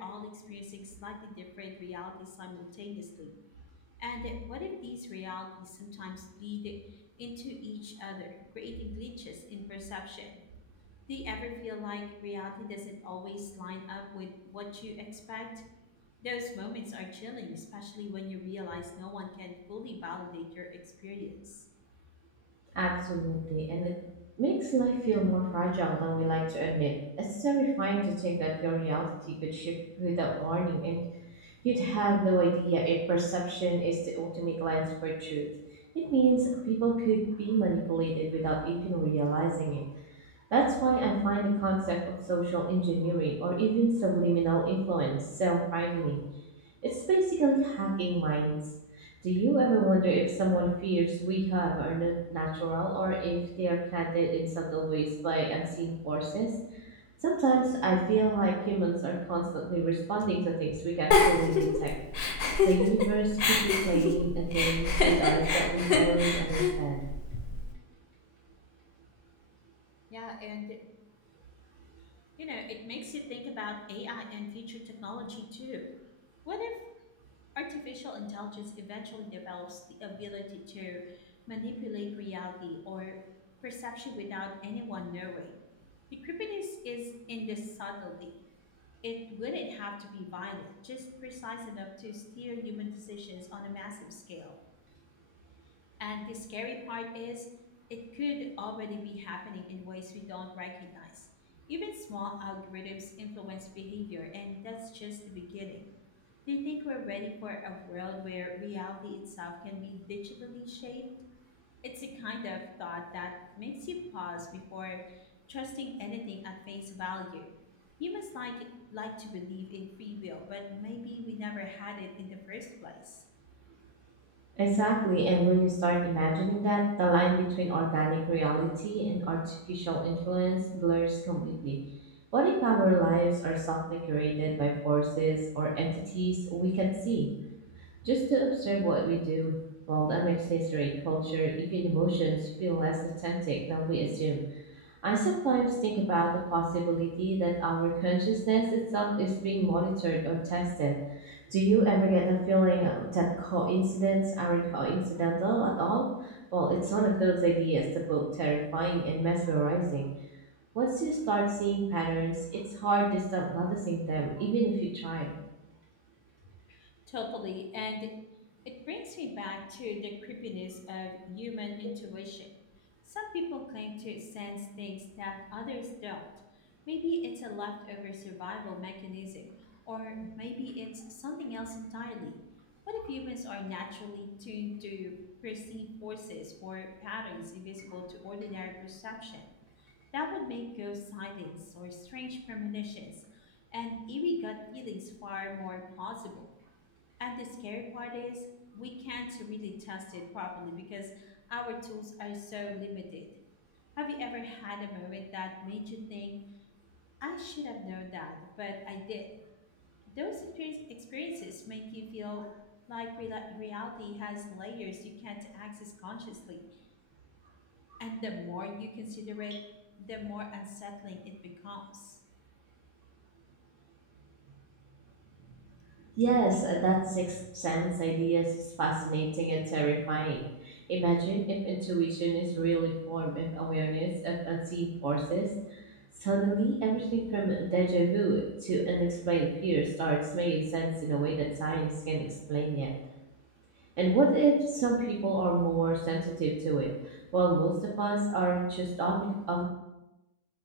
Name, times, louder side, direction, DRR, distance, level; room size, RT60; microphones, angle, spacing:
voice 1, 0.0-3.4 4.0-10.3 11.1-15.5 16.2-20.7 21.0-21.4 60.2-60.3 70.1-70.8 72.4-75.8 76.5-76.7 77.6-83.2 83.6-85.6 86.2-88.4 89.0-94.5 96.0-97.4 97.9-101.1 101.7-105.8 106.5-111.0 111.8-117.5 118.0-118.7 118.9-123.2 166.7-168.1 168.9-172.5 173.1-176.2 176.9-179.5 179.9-180.9 181.2-182.4 182.9-185.1 185.4-189.4 190.1-196.4 197.2-198.4 198.7-203.3 204.0-206.3 207.2-209.2 210.2-210.8 211.1-212.5 212.9-216.6 218.0-219.5 220.0-221.3 221.6-222.1, left 4 dB, 70° left, 4 dB, 1.0 m, -40 dB
voice 2, 22.8-23.9 24.4-26.9 27.2-31.0 31.3-35.5 35.9-39.8 40.5-46.2 46.8-48.5 48.9-61.9 62.3-67.0 124.6-131.8 132.3-137.3 137.8-139.6 139.9-143.0 143.2-160.1 160.7-165.4 226.2-235.8 236.2-242.9 244.0-249.6, right 3 dB, 70° right, -1 dB, 0.7 m, -28 dB
Giggle, 61.1-63.1 63.4-67.6, left 4 dB, 90° left, 1.3 m, -26 dB
4.8 x 3.0 x 3.6 m, 0.96 s
omnidirectional pair, 1.8 m